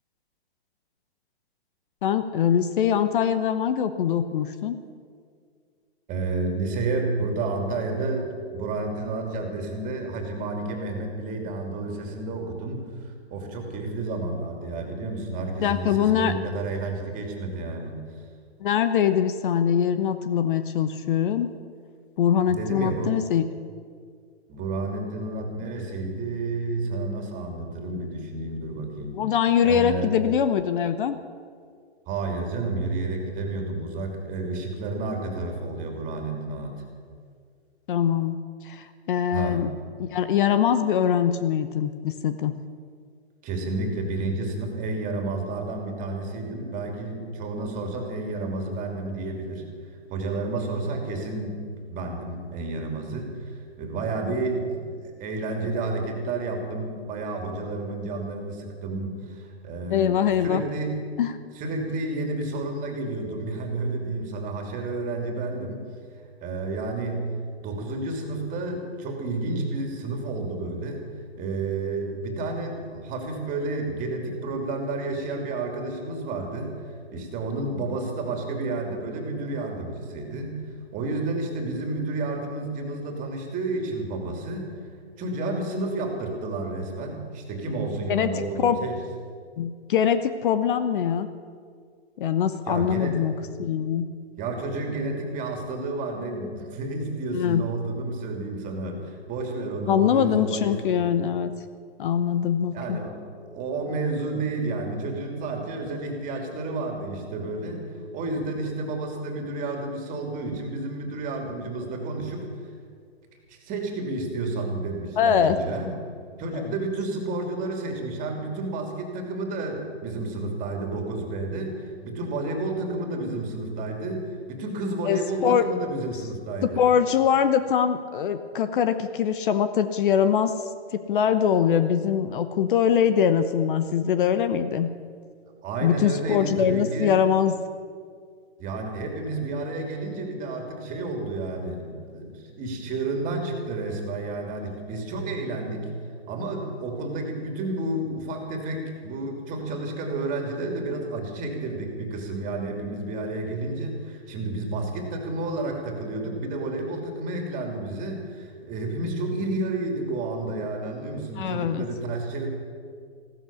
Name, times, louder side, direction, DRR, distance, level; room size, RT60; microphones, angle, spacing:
voice 1, 2.0-4.8 15.6-16.3 18.6-21.5 22.2-23.4 29.1-31.2 37.9-39.7 40.0-42.5 59.9-60.6 61.2-61.3 88.1-88.8 89.6-91.3 92.2-93.3 93.6-94.1 97.3-97.6 99.9-101.5 102.0-103.0 115.2-115.6 116.5-116.7 125.0-125.7 126.6-130.5 130.9-134.9 135.8-137.5 161.4-161.9, left 8 dB, 50° left, 11 dB, 0.9 m, -23 dB
voice 2, 6.1-17.9 22.5-23.2 24.5-29.2 29.6-30.1 32.1-36.8 39.3-39.7 43.4-49.7 50.1-51.6 51.9-61.0 61.5-65.8 66.4-67.3 67.6-71.0 71.4-80.6 80.9-84.7 85.2-89.0 92.7-93.2 94.4-101.1 102.7-103.2 103.5-107.9 108.1-112.5 113.5-115.9 116.4-126.8 135.6-137.2 138.6-145.9 146.3-162.5, right 2 dB, 25° right, 3 dB, 2.9 m, -31 dB
15.5 x 13.0 x 7.0 m, 2.1 s
hypercardioid pair, 130°, 32 cm